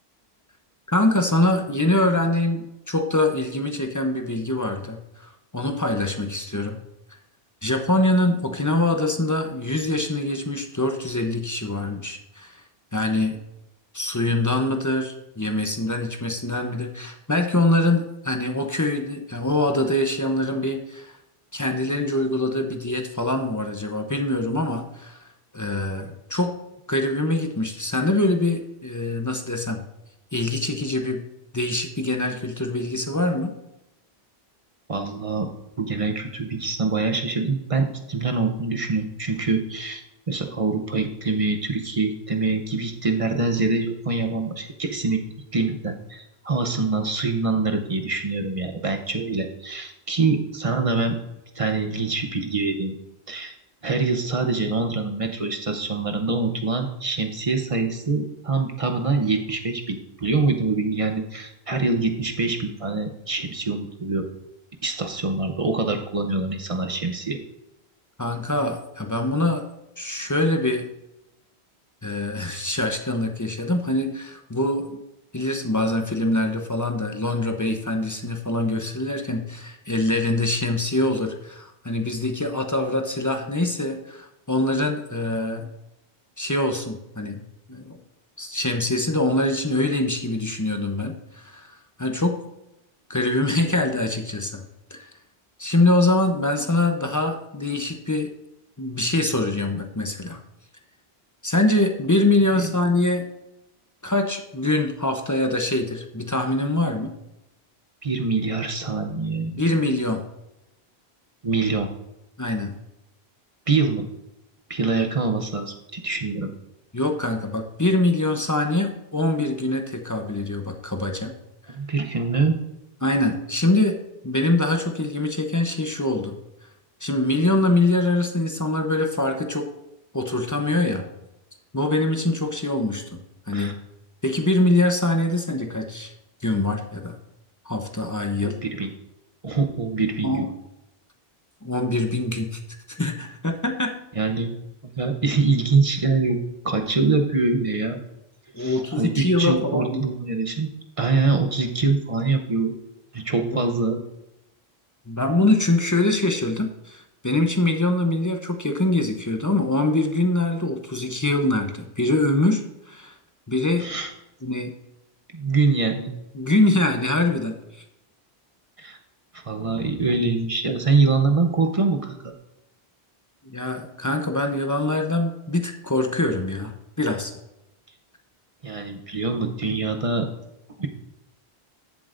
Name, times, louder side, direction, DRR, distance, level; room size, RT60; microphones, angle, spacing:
voice 1, 0.9-5.0 5.5-6.8 7.6-12.5 12.9-13.4 13.9-21.1 21.5-25.2 25.5-26.6 26.9-29.9 30.3-31.2 31.5-33.6 61.7-61.9 68.2-69.6 70.0-70.9 72.0-75.0 75.3-85.7 86.4-88.0 88.4-91.7 92.0-92.4 93.1-94.6 94.9-95.1 95.6-98.3 98.8-100.4 101.4-103.3 104.0-107.1 109.5-110.3 112.4-112.8 116.9-121.3 123.0-126.4 127.0-129.7 130.1-131.1 131.7-133.2 133.5-133.8 134.2-136.1 136.4-137.2 137.7-138.6 140.2-140.5 141.6-142.6 143.0-144.0 148.5-150.0 153.5-153.6 155.1-163.1 163.5-163.8 164.4-164.7 166.3-167.8 173.4-177.3, left 2 dB, 20° left, 4 dB, 0.6 m, -24 dB
voice 2, 34.9-35.5 35.8-45.2 45.5-51.2 51.5-53.0 53.3-53.5 53.8-64.3 64.8-67.4 108.0-109.6 111.4-111.9 113.7-114.1 114.7-116.5 121.7-122.6 133.5-133.7 138.4-138.9 139.4-140.5 144.2-144.5 144.8-146.4 146.6-148.0 148.6-150.7 151.0-152.7 153.1-154.0 163.8-164.1 165.3-166.1 168.8-169.0 169.3-172.3 178.6-180.3 180.8-180.9, right 3 dB, 35° right, 4 dB, 0.8 m, -24 dB
14.5 x 7.6 x 2.6 m, 0.91 s
omnidirectional pair, 1.1 m